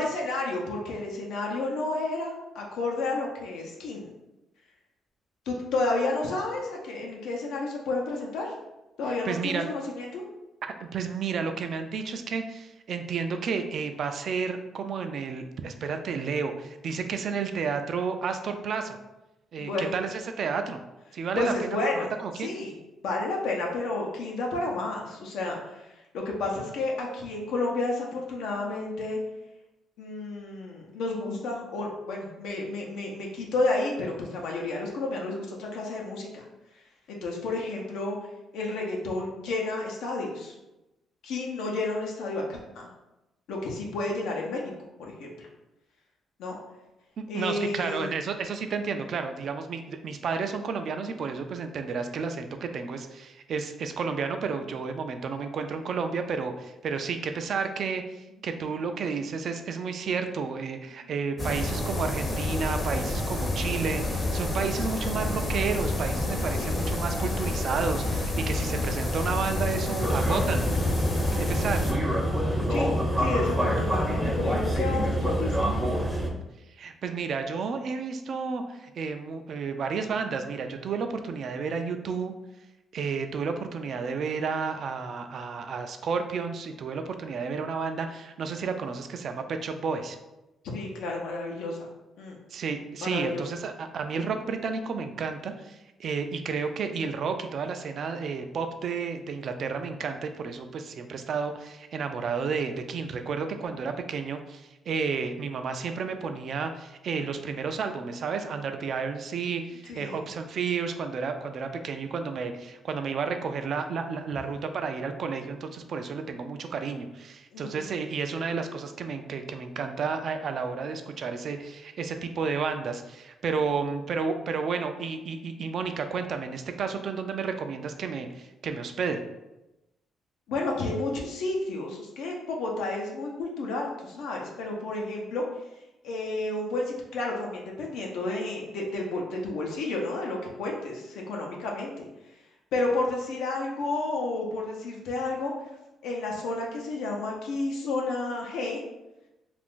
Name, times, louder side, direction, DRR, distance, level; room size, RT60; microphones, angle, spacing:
voice 1, 0.0-4.1 5.5-8.5 9.0-10.2 19.6-19.9 21.4-22.8 23.0-29.2 30.0-36.5 37.1-38.2 38.5-40.5 41.2-42.9 43.5-44.6 45.0-45.5 46.4-46.6 47.3-48.1 66.6-66.7 72.7-75.7 90.6-91.9 92.2-92.4 93.0-93.4 109.9-110.3 117.5-117.9 130.5-135.4 136.0-142.1 142.7-145.5 146.0-148.8, left 2 dB, 85° left, -1 dB, 0.7 m, -31 dB
voice 2, 9.3-9.7 10.8-19.0 19.5-20.8 21.1-22.5 47.2-70.9 71.4-71.9 76.8-82.3 82.9-90.2 92.5-129.2, right 5 dB, 60° right, 7 dB, 0.3 m, -31 dB
sound 1, 61.4-71.9, left 2 dB, 35° left, 0.7 m, -29 dB
Ferry to Alcatraz, 70.0-76.3, equal, 15° right, 0.6 m, -26 dB
2.5 x 2.5 x 3.6 m, 0.97 s
cardioid pair, 90°, 0 cm